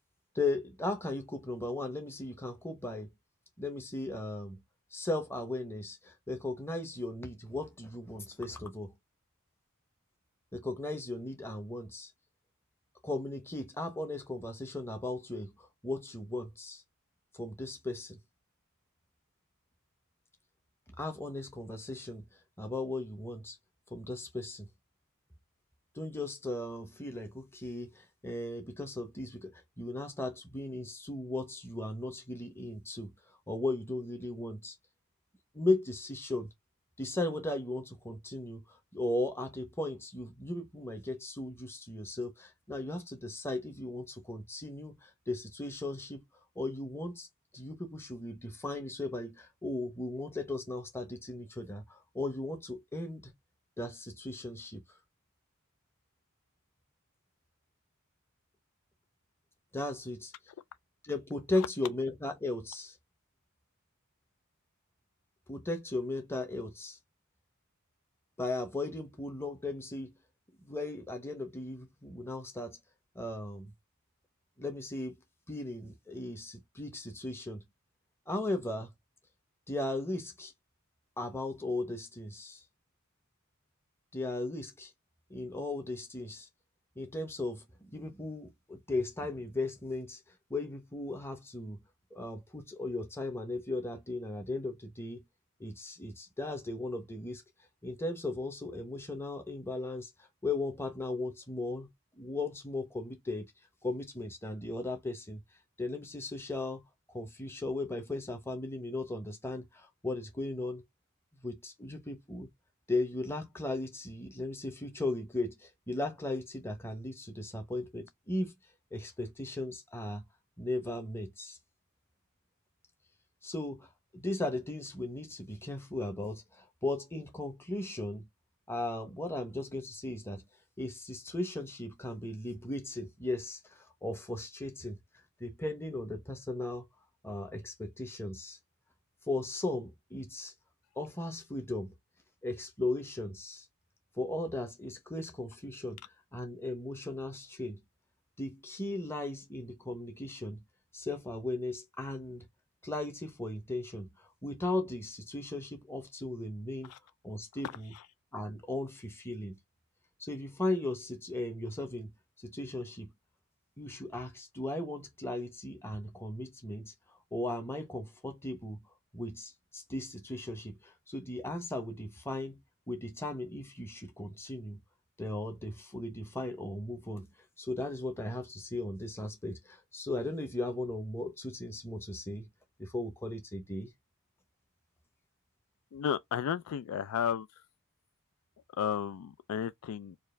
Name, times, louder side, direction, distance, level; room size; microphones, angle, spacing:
voice 1, 0.3-3.1 3.6-4.6 4.9-8.9 10.5-12.1 13.0-16.8 17.3-18.2 21.0-22.2 22.6-23.6 23.9-24.7 25.9-33.1 33.5-34.7 35.5-36.5 37.0-38.6 38.9-46.2 46.6-47.3 47.5-53.3 53.8-54.8 59.7-60.3 61.0-63.0 65.5-67.0 68.4-70.1 70.6-72.8 73.1-73.7 74.6-75.2 75.5-77.6 78.3-78.9 79.7-80.5 81.2-82.6 84.1-84.9 85.3-86.5 87.0-90.2 90.5-91.8 92.1-95.2 95.6-97.4 97.8-100.1 100.4-101.9 102.2-103.5 103.8-105.4 105.8-106.8 107.1-110.8 111.3-112.5 112.9-118.5 118.9-120.2 120.6-121.6 123.4-123.9 124.1-128.3 128.7-130.4 130.8-135.0 135.4-136.9 137.2-138.6 139.3-140.5 141.0-141.9 142.4-143.7 144.2-146.0 146.3-147.8 148.4-150.6 150.9-152.5 152.8-154.1 154.4-156.9 157.2-157.9 158.3-159.5 160.2-162.1 162.4-163.1 163.8-166.9 167.3-168.8 169.1-172.6 172.9-174.8 175.2-177.3 177.6-182.5 182.8-183.9, left 2 dB, 10° left, 0.8 m, -37 dB
voice 2, 185.9-187.5 188.8-190.2, left 8 dB, 90° left, 0.3 m, -33 dB
4.6 x 2.4 x 3.2 m
head